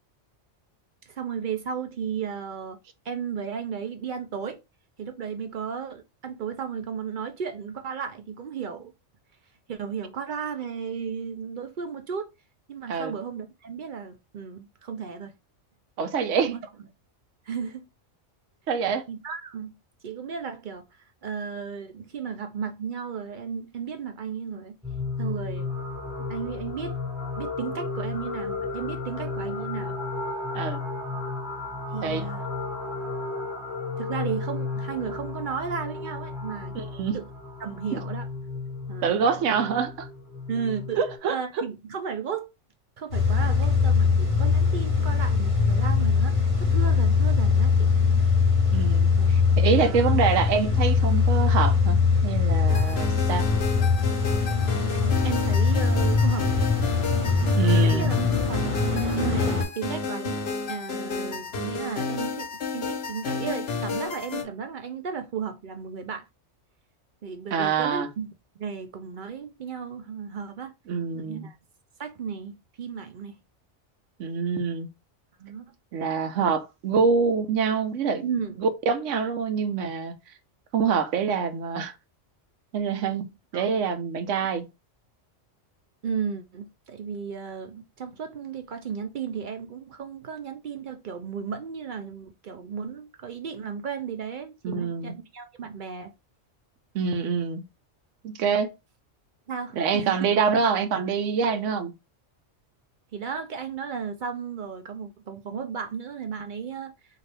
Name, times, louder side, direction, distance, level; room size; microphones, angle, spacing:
voice 1, 1.1-2.8 3.0-4.6 5.0-8.9 9.7-12.3 12.7-15.3 16.4-16.6 17.5-17.8 19.1-19.8 20.0-20.8 21.2-24.8 25.2-25.7 26.2-27.0 27.4-29.9 31.9-32.4 34.0-36.7 37.1-37.2 37.6-38.3 38.9-39.2 40.5-41.0 41.3-42.5 43.0-47.9 49.2-49.4 49.8-50.2 55.2-56.5 57.8-58.2 58.5-66.3 67.2-68.3 68.6-70.7 71.1-71.5 72.0-73.4 75.4-75.7 78.2-78.6 83.5-83.7 84.3-84.4 86.0-96.1 99.5-100.3 103.1-106.9, right 6 dB, 55° right, 0.6 m, -34 dB
voice 2, 16.0-16.5 18.7-19.1 30.5-30.8 32.0-32.3 36.7-37.2 39.0-40.1 41.0-41.4 48.7-53.4 57.6-58.1 67.5-68.1 70.9-71.5 74.2-74.9 75.9-78.2 78.6-80.1 80.7-81.9 82.7-84.6 94.6-95.1 96.9-97.6 98.2-98.7 99.7-101.9, right 6 dB, 90° right, 1.0 m, -25 dB
sound 1, 24.8-41.2, left 3 dB, 5° right, 0.9 m, -33 dB
Car / Engine starting / Idling, 43.1-59.6, left 5 dB, 30° right, 1.1 m, -22 dB
sound 2, 52.7-64.4, left 4 dB, 60° left, 1.0 m, -31 dB
4.0 x 2.5 x 3.3 m
omnidirectional pair, 1.3 m